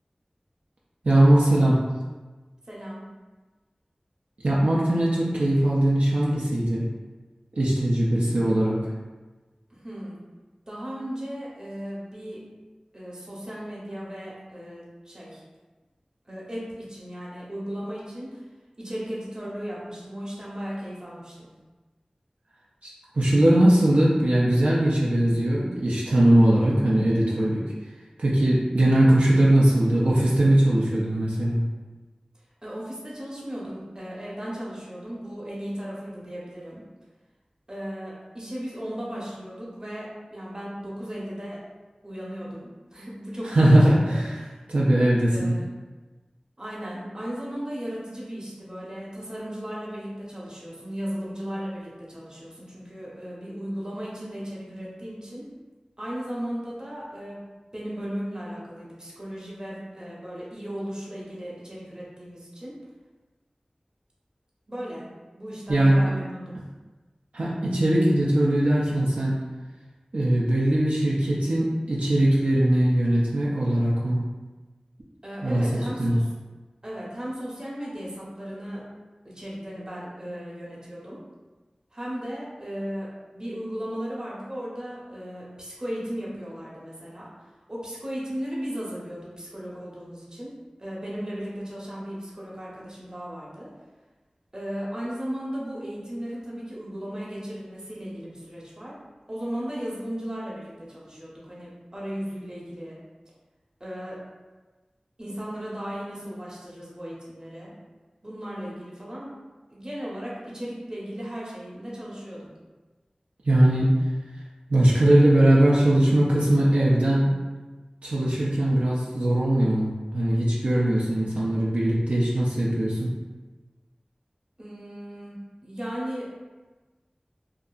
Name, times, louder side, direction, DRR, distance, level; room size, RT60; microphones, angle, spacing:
voice 1, 1.0-1.8 4.4-6.9 7.6-8.8 22.8-27.6 28.2-31.6 43.4-44.4 44.7-45.6 65.7-66.0 67.3-69.4 70.1-74.2 75.4-75.6 76.0-76.2 113.4-113.9 114.7-117.3 118.0-123.1, right 1 dB, 75° right, -6 dB, 0.4 m, -20 dB
voice 2, 2.7-3.0 9.7-10.2 10.7-12.4 12.9-15.4 16.3-18.4 18.8-21.5 32.6-36.8 37.7-41.6 42.0-44.6 45.2-45.7 46.6-55.5 56.0-57.4 57.7-62.8 64.7-65.1 65.4-66.6 75.2-76.3 76.8-78.8 79.2-81.2 81.9-87.3 87.7-93.7 94.5-99.0 99.3-103.0 103.8-104.2 105.2-107.7 108.2-109.4 109.7-112.5 124.6-125.4 125.6-126.3, equal, 35° right, -6 dB, 0.8 m, -36 dB
2.7 x 2.4 x 2.3 m, 1.3 s
wide cardioid pair, 45°, 2 cm